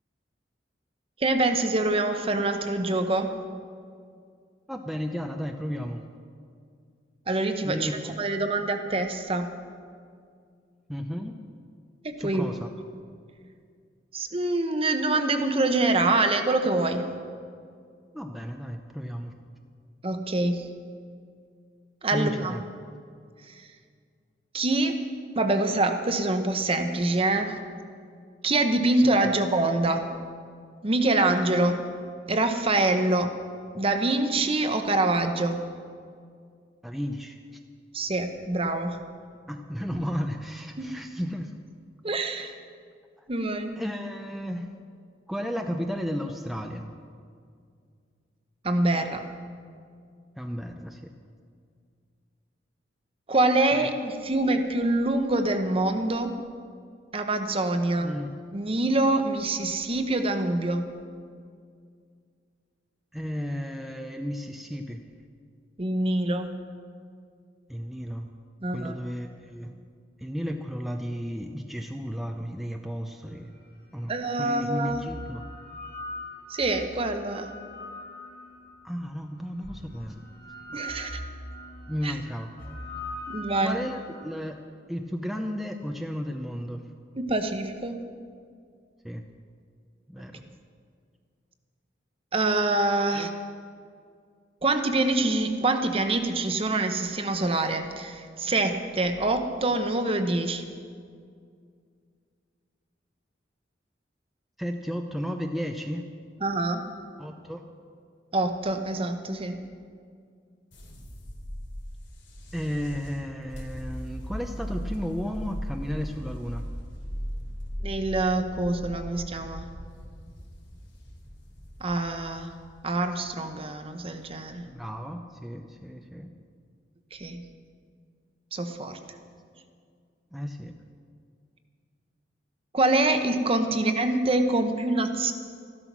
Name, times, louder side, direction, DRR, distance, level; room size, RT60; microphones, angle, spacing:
voice 1, 1.2-3.3 7.3-7.9 8.2-9.5 12.0-12.4 14.1-17.1 20.0-20.6 22.0-22.6 24.5-25.0 25.4-27.6 28.4-30.1 30.8-31.8 32.3-33.3 33.7-35.6 37.9-39.0 40.8-40.9 42.0-42.5 43.3-43.7 48.6-49.3 53.3-56.3 57.1-58.2 58.5-60.9 65.8-66.5 68.6-68.9 74.1-75.1 76.5-77.5 80.7-81.2 82.0-82.1 83.3-83.8 87.2-88.0 92.3-93.3 94.6-100.6 106.4-106.8 108.3-109.6 117.8-119.7 121.8-122.5 122.8-124.6 127.1-127.4 128.5-129.0 132.7-135.3, right 2 dB, 30° right, 7 dB, 0.9 m, -25 dB
voice 2, 4.7-6.0 7.6-8.1 10.9-11.4 12.2-12.7 18.1-19.3 22.1-22.6 29.0-29.1 36.8-37.4 39.5-41.5 42.4-42.5 43.8-44.7 45.3-46.9 50.4-51.1 53.7-53.9 58.0-58.4 63.1-65.0 67.7-68.3 68.7-69.7 70.2-73.5 73.9-75.4 78.8-80.2 80.7-80.8 81.9-82.5 83.6-84.6 84.9-86.8 89.0-89.2 90.1-90.4 93.1-93.3 104.6-106.1 107.2-107.6 112.5-116.7 124.7-126.3 130.3-130.7, equal, ahead, 3 dB, 0.6 m, -33 dB
sound 1, 73.6-73.7 74.6-78.9 79.6-84.3, left 1 dB, 55° left, 3.5 m, -41 dB
sound 2, 110.7-124.9, equal, 90° left, 3.1 m, -39 dB
14.0 x 12.0 x 6.0 m, 2.2 s
head